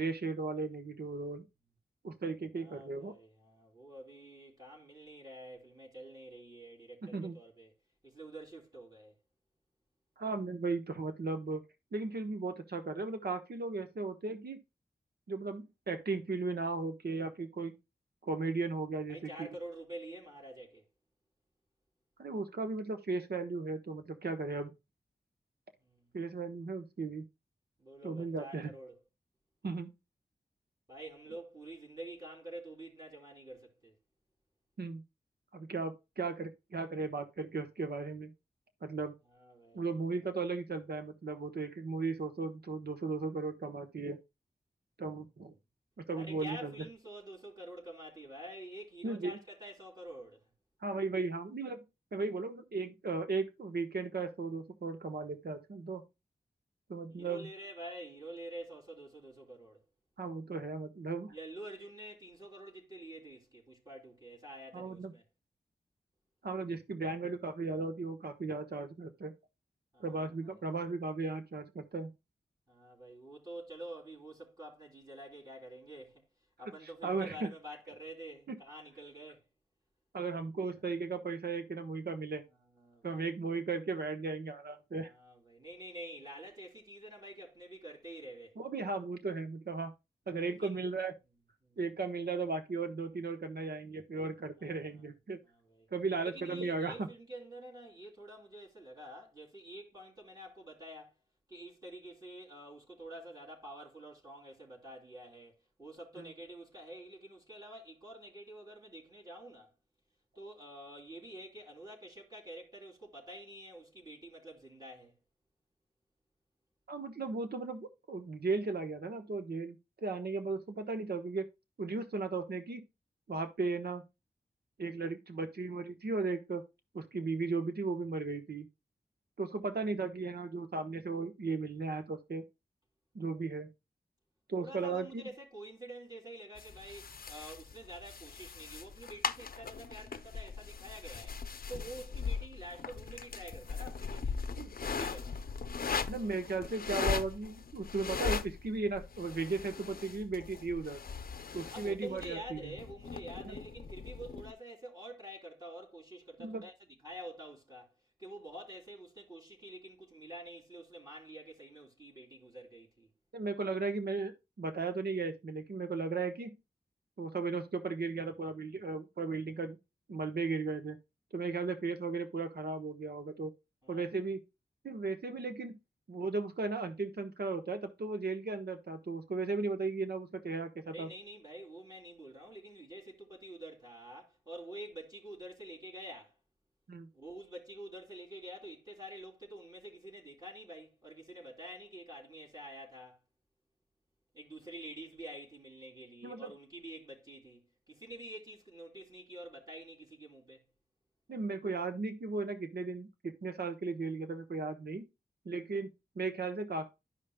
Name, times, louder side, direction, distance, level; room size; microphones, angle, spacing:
voice 1, 0.0-1.5 2.0-3.1 7.1-7.4 10.2-11.6 11.9-14.6 15.3-17.7 18.2-19.5 22.2-24.7 26.1-27.3 28.0-28.7 29.6-29.9 34.8-35.0 35.5-38.3 38.8-39.1 39.7-44.2 45.0-45.5 46.0-46.7 49.0-49.4 50.8-51.8 52.1-56.0 56.9-57.5 60.2-61.3 64.7-65.1 66.4-69.3 70.0-72.1 77.0-77.5 78.5-78.6 80.1-82.4 83.0-85.1 88.6-89.9 90.3-91.1 91.8-95.4 95.9-97.1 106.2-106.3 116.9-121.5 121.8-122.8 123.3-124.0 124.8-126.6 126.9-128.7 129.4-132.4 133.1-133.7 134.5-135.3 144.6-144.7 146.1-151.0 151.5-152.7 153.4-153.6 156.4-156.6 163.3-166.6 167.2-169.8 170.1-171.0 171.3-173.5 173.9-174.4 174.8-175.8 176.1-181.1 186.9-187.1 196.2-196.5 201.3-205.0 205.4-206.9, right 3 dB, 80° right, 1.1 m, -36 dB
voice 2, 2.6-7.7 8.0-9.2 19.1-20.8 25.8-26.1 27.8-29.0 30.9-33.9 39.3-40.0 46.2-50.4 57.1-59.8 61.3-65.2 69.9-70.6 72.7-76.2 76.6-79.4 80.7-80.8 82.8-83.3 85.0-88.6 90.3-90.8 91.6-91.8 94.6-95.1 95.4-95.9 96.2-101.1 101.5-109.7 110.3-115.2 134.5-141.4 141.7-144.5 144.8-145.4 151.7-157.9 158.2-163.1 173.8-174.2 180.8-186.3 187.1-193.2 194.3-200.6, right 1 dB, 25° right, 3.2 m, -48 dB
sound 1, 136.6-154.5, left 5 dB, 65° left, 0.5 m, -39 dB
12.5 x 5.1 x 2.2 m
wide cardioid pair, 80°, 16 cm